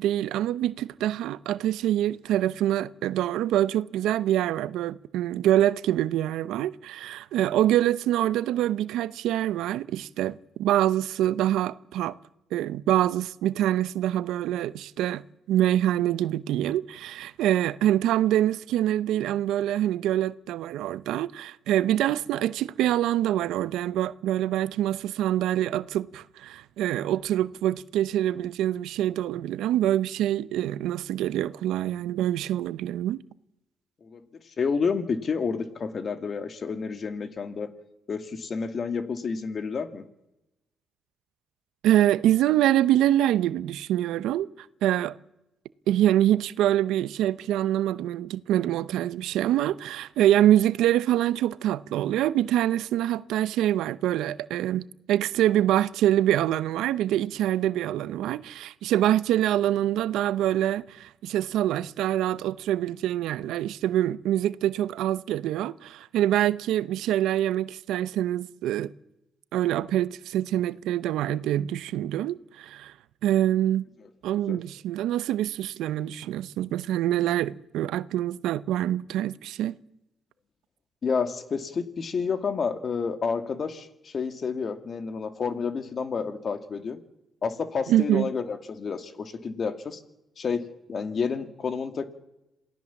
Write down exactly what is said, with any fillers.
Değil ama bir tık daha Ataşehir tarafına doğru böyle çok güzel bir yer var. Böyle ım, gölet gibi bir yer var. E, o göletin orada da böyle birkaç yer var. İşte bazısı daha pub, e, bazısı bir tanesi daha böyle işte meyhane gibi diyeyim. E, hani tam deniz kenarı değil ama böyle hani gölet de var orada. E, bir de aslında açık bir alan da var orada. Yani bö- böyle belki masa sandalye atıp e, oturup vakit geçirebileceğiniz bir şey de olabilir ama böyle bir şey e, nasıl geliyor kulağa, yani böyle bir şey olabilir mi? Olabilir. Şey oluyor mu peki oradaki kafelerde veya işte önereceğin mekanda böyle süsleme falan yapılsa izin verirler mi? E, izin verebilirler gibi düşünüyorum. E, Yani hiç böyle bir şey planlamadım. Hani gitmedim o tarz bir şey ama e, yani müzikleri falan çok tatlı oluyor. Bir tanesinde hatta şey var, böyle e, ekstra bir bahçeli bir alanı var. Bir de içeride bir alanı var. İşte bahçeli alanında daha böyle işte salaş, daha rahat oturabileceğin yerler. İşte bir müzik de çok az geliyor. Hani belki bir şeyler yemek isterseniz e, öyle aperatif seçenekleri de var diye düşündüm. Ee, Güzel, Onun güzel. dışında nasıl bir süsleme düşünüyorsunuz? Mesela neler e, aklınızda var mı bu tarz bir şey? Ya spesifik bir şey yok ama e, arkadaş şeyi seviyor. Ne denir ona? Formula bir falan bayağı bir takip ediyor. Aslında Hı pastayı da hı. ona göre yapacağız birazcık. O şekilde yapacağız. Şey yani yerin konumunu tek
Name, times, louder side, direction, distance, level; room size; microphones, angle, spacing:
voice 1, 0.0-12.2 12.5-15.2 15.5-33.2 41.8-44.5 44.8-45.2 45.9-68.9 69.5-72.9 73.2-73.8 74.2-79.8 87.9-88.3, right 12 dB, 90° right, 0.8 m, -25 dB
voice 2, 34.6-37.7 38.1-40.0 74.5-74.6 81.0-87.0 87.4-90.0 90.4-92.1, left 5 dB, 45° left, 2.4 m, -30 dB
27.5 x 17.5 x 7.2 m
cardioid pair, 90°, 0 cm